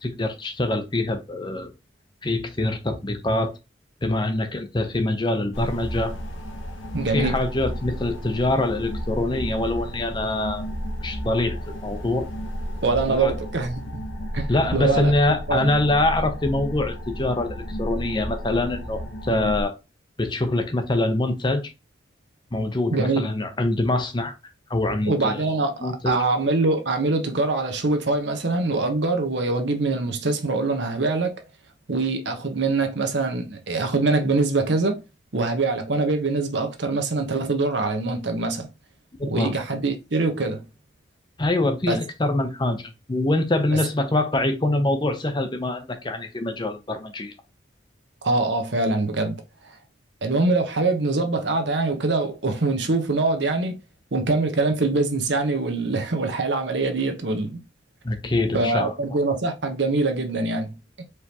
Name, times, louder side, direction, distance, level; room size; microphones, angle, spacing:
voice 1, 0.0-1.7 2.2-3.5 4.0-6.1 7.1-10.7 11.0-12.3 13.1-13.3 14.5-19.7 20.2-21.6 22.5-24.3 24.7-25.4 25.8-26.2 39.2-39.5 41.4-47.3 58.0-58.9, left 2 dB, 25° left, 0.6 m, -24 dB
sound 1, 5.5-19.6, equal, 85° left, 1.0 m, -32 dB
voice 2, 6.9-7.4 12.8-13.7 14.3-15.1 15.5-15.6 22.9-23.3 25.0-31.3 31.9-35.0 35.3-38.7 39.2-40.7 41.9-42.0 43.7-43.8 48.2-49.8 50.2-53.8 54.1-57.6 58.5-61.0, right 3 dB, 65° right, 0.9 m, -24 dB
4.5 x 3.5 x 2.9 m
head